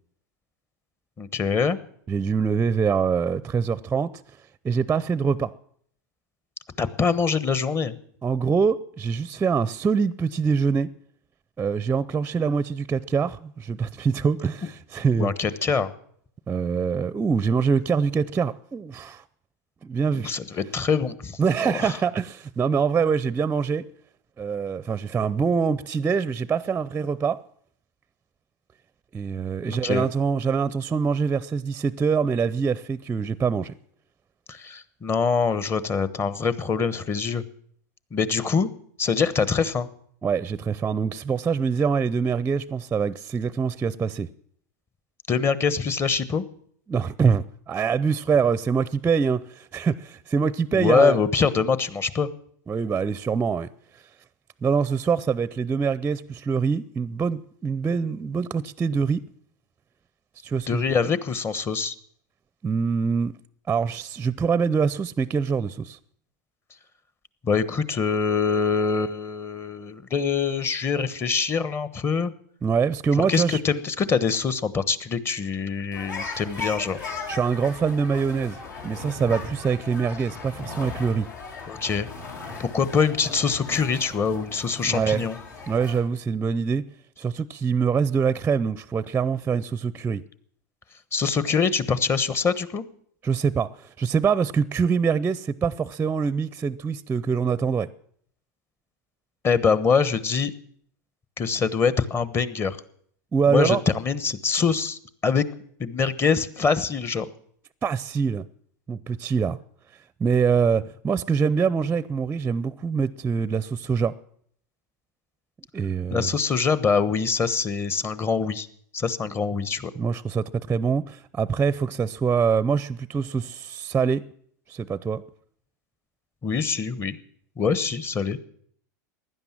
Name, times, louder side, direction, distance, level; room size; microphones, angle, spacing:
voice 1, 1.2-1.8 6.8-7.9 15.2-15.9 20.2-21.4 21.6-22.0 29.7-30.1 34.5-37.4 38.1-38.7 39.0-39.9 45.3-46.4 50.7-52.3 60.7-61.9 67.4-72.3 73.3-77.0 81.7-82.1 82.6-85.4 91.1-92.8 99.4-100.5 101.4-102.8 103.5-105.5 105.8-107.3 116.1-118.7 118.9-119.9 126.4-127.2 127.6-128.4, left 5 dB, 25° left, 1.1 m, -24 dB
voice 2, 2.1-4.1 4.6-5.5 8.2-10.9 11.6-15.3 16.5-19.2 19.8-20.3 21.4-23.8 24.4-27.4 29.1-33.7 40.2-44.3 46.9-51.2 52.7-53.7 53.9-54.0 54.6-59.2 60.4-60.8 62.6-63.4 63.7-66.0 72.6-73.6 77.0-81.3 84.8-85.2 85.7-86.8 87.2-90.2 93.2-97.9 103.3-103.8 107.8-108.4 108.9-109.6 110.2-114.1 115.7-116.3 120.0-124.2 124.7-125.2, right 6 dB, 15° right, 0.5 m, -24 dB
sound 1, 75.9-86.0, left 4 dB, 80° left, 4.7 m, -37 dB
16.0 x 11.0 x 7.4 m
hypercardioid pair, 110°, 10 cm